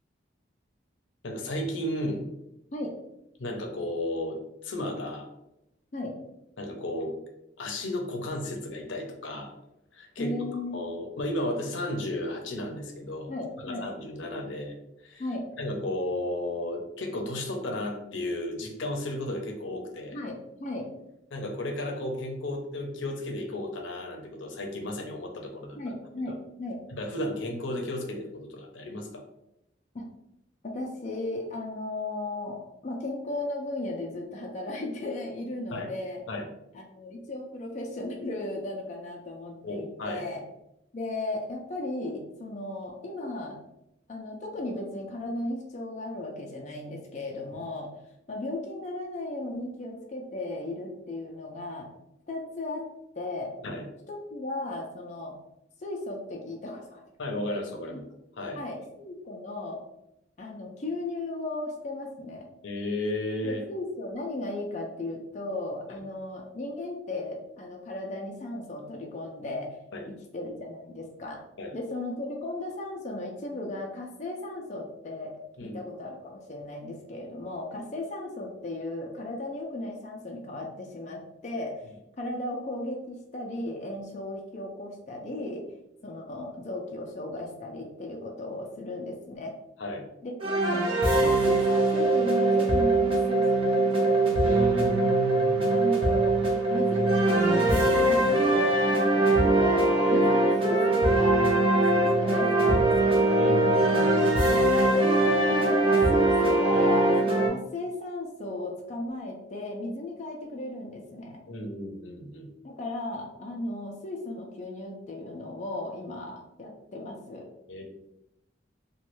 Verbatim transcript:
なんか最近、なんかこう、妻が、はい。なんかこう、足の股関節が痛いとか、え結構ー、こう、まあ今私さんじゅうはちなんですけど、はい、妻がはい、さんじゅうななで、はい、なんかこう、結構年取ったなっていう実感をすることが結構多くて、はい、はい、なんかこれからこう健康って気をつけていこうかななんてことを最近まさに思ったところだっはい、たんですけど、はい、はい。だから普段健康で気をつけてることとかってありますか？あ、私、あのーまあ、健康の分野でずっと働いているはい。ので、はい。あの、一応プロフェッショナルなのかなと思ってお、いはい。て、で、やっぱり、その、今、あの、特に別に体に不調があるわけじゃないんですけれども、まあ、病気にならないように気をつけているっていうのがふたつあって、はい。ひとつは、その、水素って聞いたことありまはい、わかります、わかります。す。はい。はい、水素の、あの吸入をしてますね。で、ええ、水素何がいいかっていうと、あの人間ってあの体に酸素を取り込んではい。生きてるじゃないですか。はい。で、その取り込んだ酸素の一部が活性酸素って聞いたうん。ことあるかもしれないんですけれども、活性酸素っていう体に良くない酸素に変わってしまって、体を攻撃したり、炎症を引き起こしたり、その臓器を障害したりっていうことをするんですね。はい。で、水素ってあの空に漏れるのに水素と一緒で、なんだろう、水と水が一緒になって、水と水素が活性酸になるじゃないですか。うん。で、この活性酸がその活性酸素を捕まえて水に変えてくれるんですね。うん。うん。うん。だから、あの、水素の吸入っていうのを今やってます。え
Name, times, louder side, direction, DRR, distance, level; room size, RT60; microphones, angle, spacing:
voice 1, 1.2-2.2 3.4-5.3 6.6-7.1 7.6-9.5 9.9-10.3 10.7-13.3 13.6-14.7 15.0-15.2 15.6-20.2 21.3-25.8 27.0-29.2 35.7-35.9 36.3-36.5 39.6-40.2 53.6-53.8 57.2-58.0 58.4-58.6 62.6-63.6 65.9-66.0 69.9-70.1 71.6-71.7 75.6-75.8 89.8-90.0 94.4-95.6 100.1-100.3 103.4-104.1 111.5-112.5 117.7-117.8, left 1 dB, 80° left, 2 dB, 0.6 m, -33 dB
voice 2, 10.2-10.8 13.3-13.9 15.2-15.5 20.1-20.9 25.7-26.8 29.9-30.0 30.6-36.2 36.7-40.4 40.9-43.6 44.1-47.9 48.3-51.9 52.3-52.9 53.2-53.5 54.1-55.3 55.8-57.0 57.9-58.0 58.5-59.8 60.4-62.5 63.4-69.8 70.1-71.4 71.7-81.8 82.2-85.6 86.0-89.5 90.2-90.8 91.2-94.2 95.7-98.7 99.1-101.5 101.9-103.1 104.4-111.4 112.6-117.5, left 2 dB, 35° left, 0 dB, 0.4 m, -36 dB
sound 1, 90.4-107.5, right 2 dB, 30° right, 0.5 m, -22 dB
3.0 x 2.2 x 3.0 m, 0.85 s
head